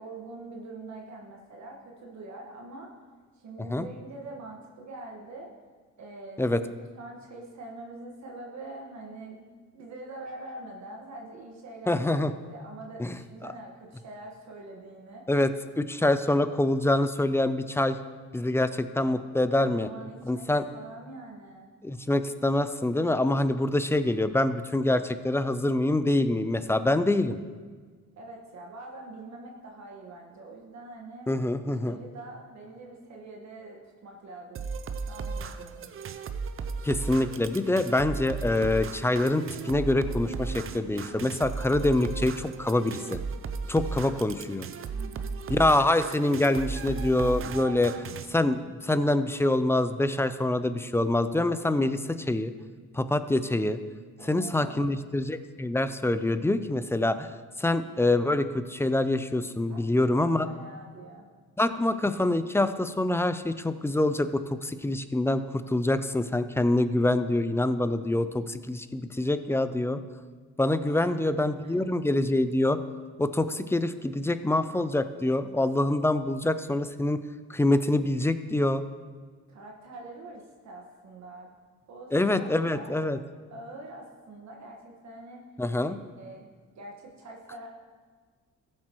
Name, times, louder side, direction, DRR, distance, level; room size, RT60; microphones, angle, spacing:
voice 1, 0.0-2.9 3.4-5.5 6.0-6.6 7.0-12.2 12.5-15.2 19.6-21.7 28.2-34.7 35.0-35.9 44.9-45.3 54.2-55.0 59.7-61.3 70.8-71.3 71.6-71.8 79.5-81.5 81.9-83.0 83.5-85.4 85.8-86.5 86.7-87.7, right 2 dB, 65° right, 0 dB, 1.5 m, -44 dB
voice 2, 11.9-12.3 13.0-13.2 15.3-15.5 15.8-18.0 18.3-19.9 20.3-20.7 21.8-27.4 31.3-32.0 36.8-43.2 43.7-44.7 45.5-47.9 48.3-52.5 52.9-53.8 54.2-57.3 57.6-60.5 61.6-70.0 70.6-72.8 73.2-77.2 77.5-78.8 82.1-83.2 85.6-86.0, left 1 dB, 10° left, 11 dB, 0.4 m, -25 dB
sound 1, 34.5-48.3, right 5 dB, 45° right, 0.6 m, -36 dB
14.5 x 7.5 x 3.0 m, 1.5 s
cardioid pair, 90°, 30 cm